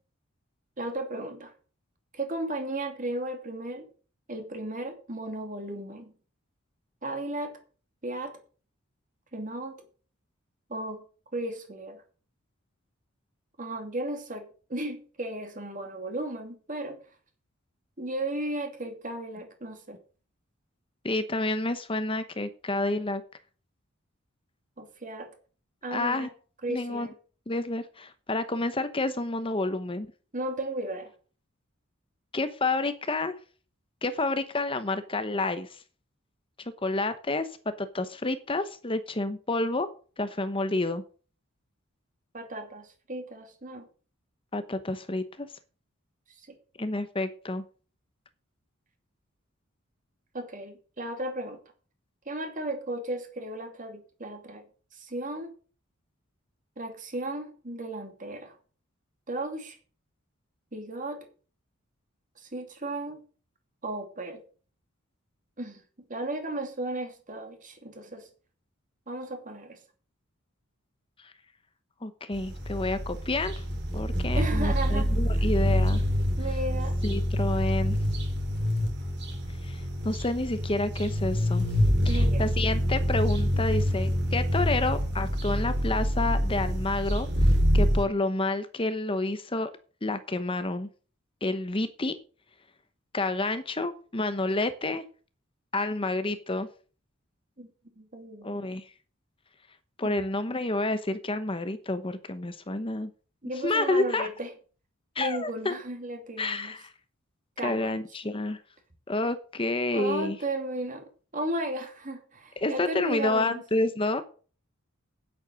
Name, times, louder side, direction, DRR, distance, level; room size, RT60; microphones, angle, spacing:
voice 1, 0.8-1.5 2.1-3.9 4.3-6.1 7.0-7.6 8.0-8.3 9.3-9.8 10.7-11.0 11.3-12.0 13.6-17.0 18.0-20.0 24.8-25.3 25.8-26.3 26.6-27.1 30.3-31.1 42.3-43.9 46.5-46.6 50.3-51.6 52.3-54.6 54.9-55.5 56.8-58.6 59.3-59.8 60.7-61.3 62.4-63.2 63.8-64.4 65.6-65.8 66.1-68.3 69.1-69.8 74.3-75.1 75.3-75.4 76.4-77.0 82.1-82.4 97.6-98.7 100.0-100.1 103.4-104.5 105.2-106.7 107.6-108.0 109.9-111.0 111.3-113.6, right 1 dB, 40° right, 5 dB, 2.8 m, -35 dB
voice 2, 21.0-23.2 25.9-26.3 26.7-27.1 27.5-30.1 32.3-33.3 34.0-35.8 36.8-39.9 40.2-41.0 44.5-45.5 46.8-47.6 71.2-71.3 72.0-73.5 73.9-76.0 77.0-78.0 79.6-81.7 82.0-89.7 90.0-90.9 91.4-92.2 93.1-95.0 95.7-96.7 98.4-98.9 100.0-103.1 103.6-104.3 105.2-105.8 106.4-106.9 107.6-108.6 109.1-110.4 112.6-114.2, left 2 dB, 25° left, 10 dB, 0.9 m, -29 dB
sound 1, 72.3-88.0, equal, 55° right, 4.0 m, -26 dB
9.7 x 8.9 x 6.4 m, 0.39 s
head